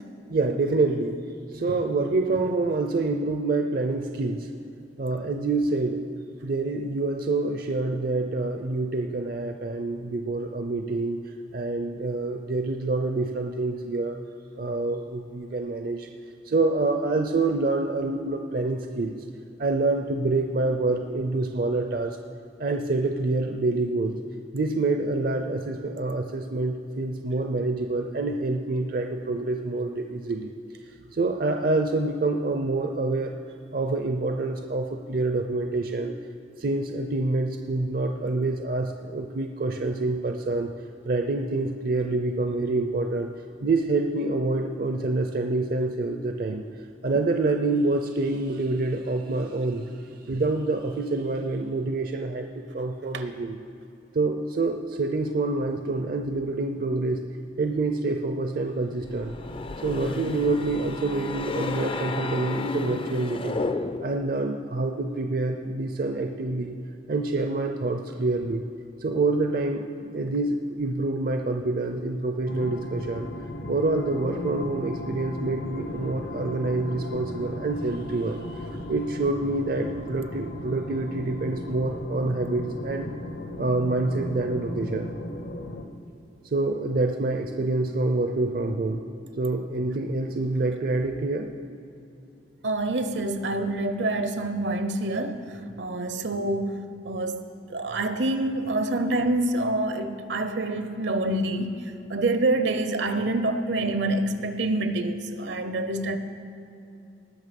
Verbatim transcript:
Yeah, definitely. So, working from home also improved my planning skills. Uh, as you said, there is, you also shared that uh, you take a nap and before a meeting, and uh, there is a lot of different things here uh, you can manage. So, uh, I also learned a lot of planning skills. I learned to break my work into smaller tasks and set a clear daily goals. This made a large assessment, uh, assessment feels more manageable and help me track progress more easily. So I I also become uh, more aware of the importance of a clear documentation since uh, teammates could not always ask uh, quick questions in person. Writing things clearly become very important. This helped me avoid misunderstandings and save the time. Another learning was staying motivated of my own. Without the office environment, motivation had to come from within. So, so setting small milestones and celebrating progress helped me stay focused and consistent. So working remotely also made me more comfortable in the virtual meeting. I learned how to prepare, listen actively, and share my thoughts clearly. So over the time, eh, this improved my confidence in professional discussion. Overall, the work from home experience made me more organized, responsible, and self-driven. It showed me that productive, productivity depends more on habits and uh, mindset than location. So that's my experience from working from home. So anything else you would like to add it here? Uh, yes, yes, I would like to add some points here. Uh, so, uh, I think uh, sometimes uh, it, I felt lonely. Uh, there were days I didn't talk to anyone, expected meetings, and uh, this time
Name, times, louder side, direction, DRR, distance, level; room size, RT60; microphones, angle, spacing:
voice 1, 0.3-1.2 1.5-4.5 5.0-6.0 6.4-11.2 11.5-14.2 14.6-16.1 16.5-19.1 19.6-22.2 22.6-24.2 24.5-30.5 31.1-33.4 33.7-36.1 36.6-40.7 41.0-43.3 43.6-46.6 47.0-49.9 50.3-52.5 52.7-53.6 54.1-57.2 57.6-59.3 59.8-63.6 64.0-66.8 67.1-68.6 69.0-73.3 73.7-83.1 83.6-85.1 86.4-89.0 89.4-91.5, right 2 dB, 50° right, 4 dB, 0.5 m, -27 dB
sound 1, 59.0-64.3, left 3 dB, 30° left, 0.4 m, -32 dB
sound 2, 72.5-85.9, left 1 dB, 60° left, 0.8 m, -36 dB
voice 2, 92.6-95.4 95.8-97.4 97.7-101.8 102.1-106.2, right 2 dB, 75° right, 9 dB, 0.8 m, -26 dB
19.0 x 6.4 x 5.3 m, 2.7 s
head